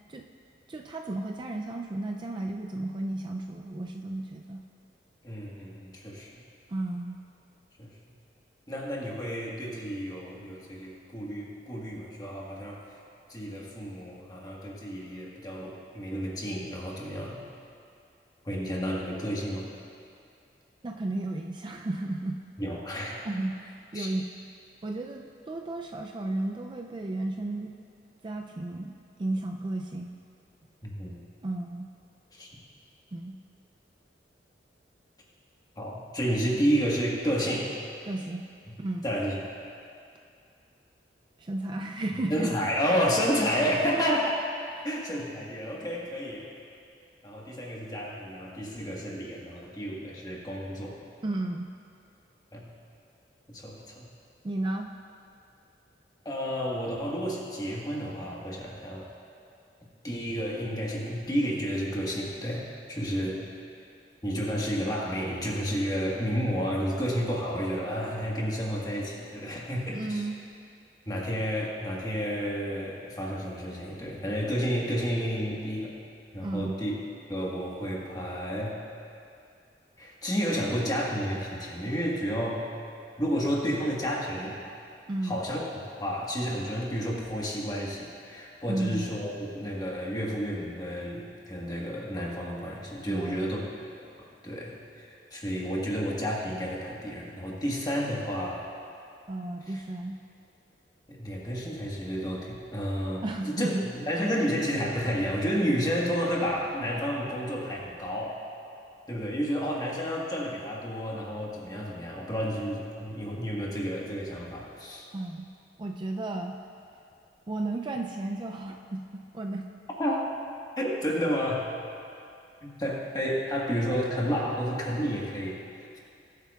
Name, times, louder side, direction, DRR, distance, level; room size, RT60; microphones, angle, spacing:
voice 1, 0.7-4.6 6.7-7.2 20.8-22.4 23.2-24.3 24.8-27.7 28.2-28.9 29.2-30.1 31.4-31.9 33.1-33.4 38.0-38.5 38.8-39.1 41.4-42.5 51.2-51.7 54.4-54.9 69.9-70.4 76.4-76.7 85.1-85.4 88.7-89.1 93.1-93.5 99.3-100.2 103.2-103.8 115.1-115.5 115.8-116.6 117.5-119.1 119.3-119.7, right 2 dB, 25° right, 2 dB, 0.4 m, -33 dB
voice 2, 5.2-6.4 7.8-7.9 8.7-12.8 13.3-17.4 18.4-19.7 22.6-23.3 23.9-24.1 30.8-31.1 32.3-32.5 35.8-37.7 39.0-39.4 42.3-44.3 44.8-46.4 47.2-51.0 52.5-52.7 53.5-54.0 56.2-59.1 60.0-63.4 64.2-70.2 71.1-75.9 76.3-76.9 77.3-78.8 80.0-82.6 83.2-84.6 85.2-85.6 86.0-93.6 94.2-98.7 99.7-99.8 101.1-108.4 109.1-115.1 120.0-120.3 120.8-121.6 122.6-126.0, equal, 25° left, -3 dB, 1.5 m, -31 dB
19.5 x 8.2 x 2.4 m, 2.5 s
head